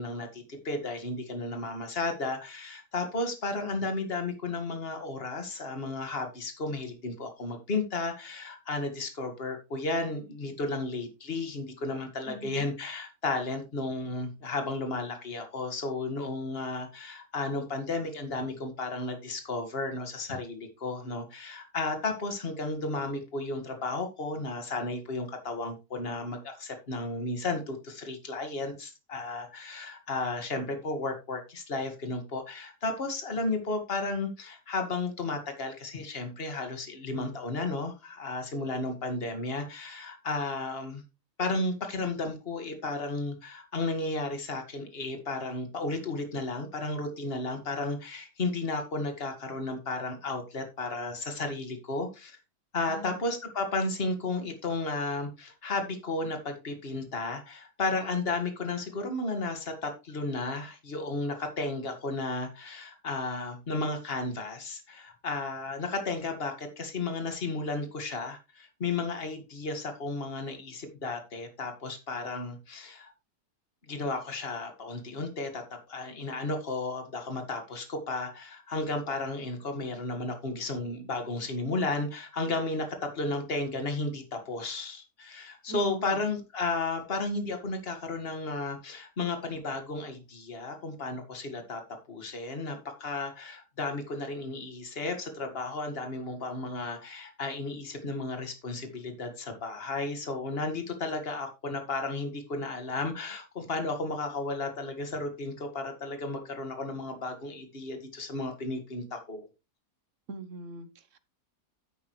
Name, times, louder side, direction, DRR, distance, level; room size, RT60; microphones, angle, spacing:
voice 1, 0.0-41.0 41.4-52.4 52.7-73.1 73.9-91.8 92.1-109.4, left 3 dB, 35° left, 6 dB, 2.0 m, -33 dB
voice 2, 12.2-12.7 52.9-53.2 85.7-86.2 110.3-111.2, right 1 dB, 55° right, 12 dB, 1.3 m, -42 dB
10.5 x 8.7 x 3.1 m, 0.28 s
omnidirectional pair, 1.7 m